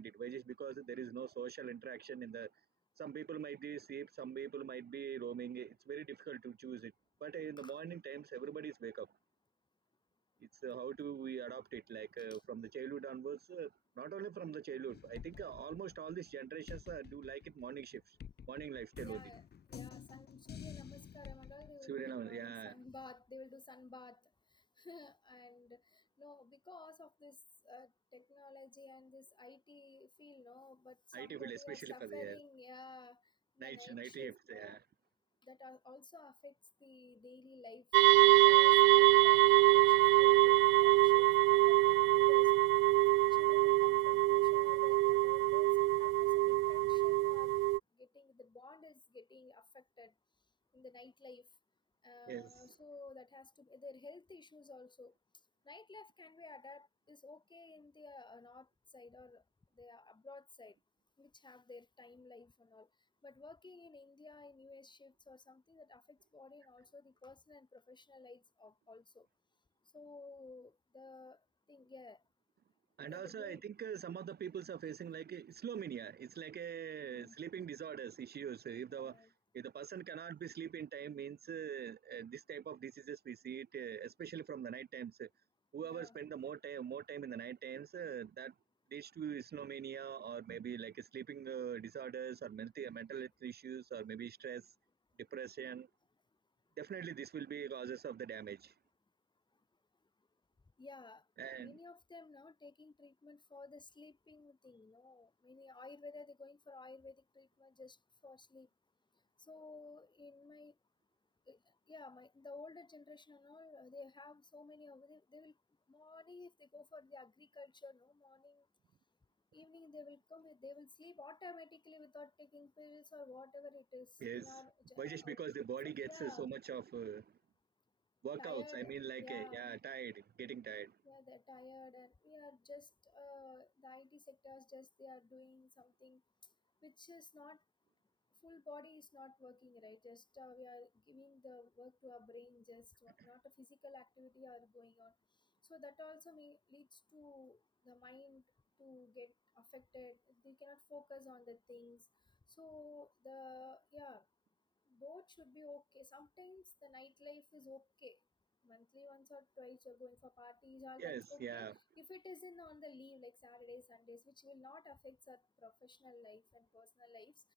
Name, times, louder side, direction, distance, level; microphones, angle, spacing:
voice 1, 0.0-2.5 3.0-6.9 7.2-9.1 10.4-18.2 18.5-19.2 21.8-22.8 31.1-32.4 33.6-34.9 52.3-52.7 73.0-85.3 85.7-88.5 88.9-94.7 95.2-95.9 96.8-98.8 101.4-101.8 124.2-124.6 125.0-127.4 128.2-131.0 143.2-143.3 161.0-161.7, right 8 dB, 55° right, 2.1 m, -44 dB
sound 1, 14.9-16.3 16.7-21.8, left 8 dB, 55° left, 7.9 m, -51 dB
voice 2, 19.0-19.5 19.7-24.2 24.5-27.4 27.6-33.2 33.6-34.8 35.4-36.5 36.8-37.9 38.2-42.5 43.3-47.6 48.0-50.1 50.7-51.5 52.0-55.1 55.7-59.4 59.8-60.8 61.2-62.9 63.2-69.3 69.9-71.4 71.7-72.2 73.1-73.6 77.0-77.4 78.9-79.3 85.8-86.2 100.8-101.2 101.6-108.0 108.2-108.7 109.4-110.7 111.5-111.6 111.9-115.5 115.9-118.7 119.5-125.4 126.0-126.5 128.4-128.9 129.2-129.7 131.0-136.2 136.8-137.6 138.4-145.1 145.7-147.6 147.9-148.4 148.8-150.2 150.4-152.0 152.6-154.2 154.9-158.2 158.6-161.7 162.0-167.3, left 3 dB, 20° left, 5.3 m, -55 dB
sound 2, 37.9-47.8, right 19 dB, 90° right, 0.4 m, -25 dB
cardioid pair, 90°, 20 cm